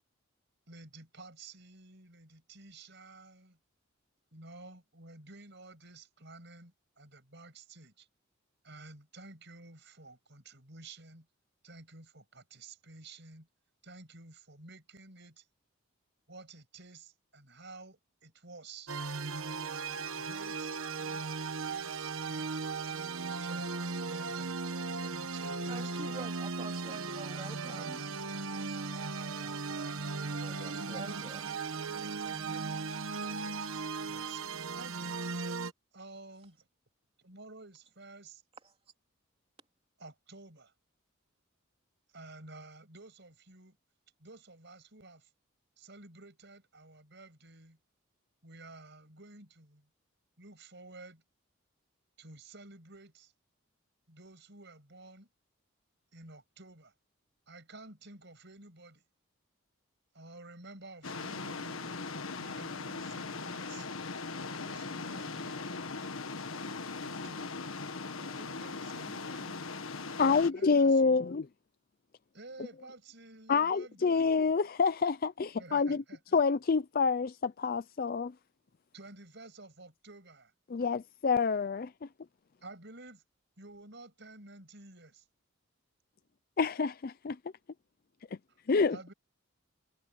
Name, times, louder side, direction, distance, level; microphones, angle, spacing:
voice 1, 0.7-3.6 4.3-8.1 8.6-11.3 11.6-13.5 13.8-15.5 16.3-18.9 20.1-22.7 23.3-23.7 24.0-26.5 27.8-28.2 28.8-31.3 32.3-34.4 34.7-35.2 35.9-36.7 37.2-38.4 40.0-40.7 42.1-43.8 44.2-45.3 45.8-47.8 48.4-49.9 50.4-51.2 52.2-53.3 54.1-55.3 56.1-56.9 57.5-59.0 60.1-61.9 62.4-63.9 64.6-65.6 65.9-66.3 67.0-67.6 68.1-69.6 70.1-71.3 72.3-74.4 75.5-76.4 78.9-80.5 82.6-83.2 83.6-85.2 88.5-88.6 88.9-89.1, right 2 dB, 55° right, 6.5 m, -52 dB
sound 1, 18.9-35.7, right 4 dB, 85° right, 1.2 m, -37 dB
voice 2, 25.6-28.0 30.3-31.4 31.9-32.2, right 2 dB, 25° right, 3.0 m, -46 dB
sound 2, 61.0-70.5, left 4 dB, 80° left, 1.6 m, -39 dB
voice 3, 70.2-71.5 73.5-76.0 76.3-78.3 80.7-81.9 86.6-87.4 88.7-89.0, left 5 dB, 45° left, 0.4 m, -27 dB
head